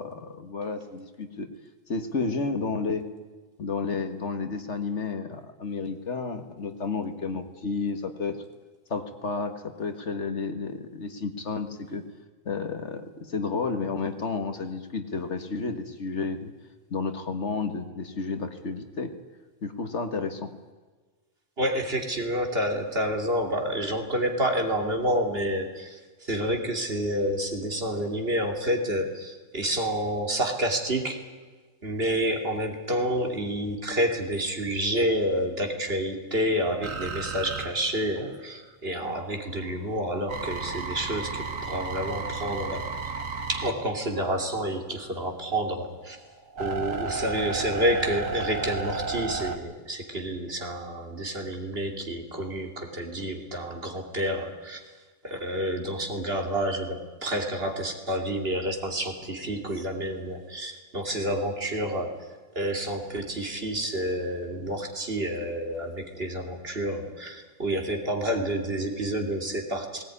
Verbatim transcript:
voilà, ça discute. C'est ce que j'aime dans les, dans les, dans les dessins animés américains, notamment Rick et Morty, ça peut être South Park, ça peut être les, les, les Simpsons, c'est que euh, c'est drôle, mais en même temps, ça discute des vrais sujets, des sujets dans notre monde, des sujets d'actualité. Je trouve ça intéressant. Oui, effectivement, tu as raison. Bah, j'en connais pas énormément, mais c'est vrai que ces, euh, ces dessins animés, en fait, euh, ils sont sarcastiques, mais en même temps, ils traitent des sujets euh, d'actualité avec des messages cachés euh, et avec de l'humour, alors que c'est des choses qu'il faudra vraiment prendre en considération et qu'il faudra prendre au, au sérieux. C'est vrai que Rick and Morty, c'est c'est que c'est un dessin animé qui est connu, comme tu as dit, d'un grand-père euh, dans son garage, il a presque raté sa vie, mais il reste un scientifique où il amène dans ses aventures euh, son petit-fils euh, Morty euh, avec des aventures où il y avait pas mal de des épisodes où c'est parti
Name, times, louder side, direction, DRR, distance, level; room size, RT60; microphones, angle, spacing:
voice 1, 0.0-1.5 1.9-3.0 3.6-8.4 8.9-12.0 12.5-16.5 16.9-19.1 19.6-20.5, left 4 dB, 55° left, 8 dB, 1.8 m, -31 dB
voice 2, 21.6-31.2 31.8-42.9 43.5-46.2 46.6-54.8 55.2-70.0, equal, 45° right, 4 dB, 2.9 m, -29 dB
sound 1, 36.8-38.7 39.2-44.8 45.3-49.6, right 4 dB, 70° right, 2.0 m, -33 dB
19.0 x 18.5 x 9.7 m, 1.3 s
omnidirectional pair, 1.4 m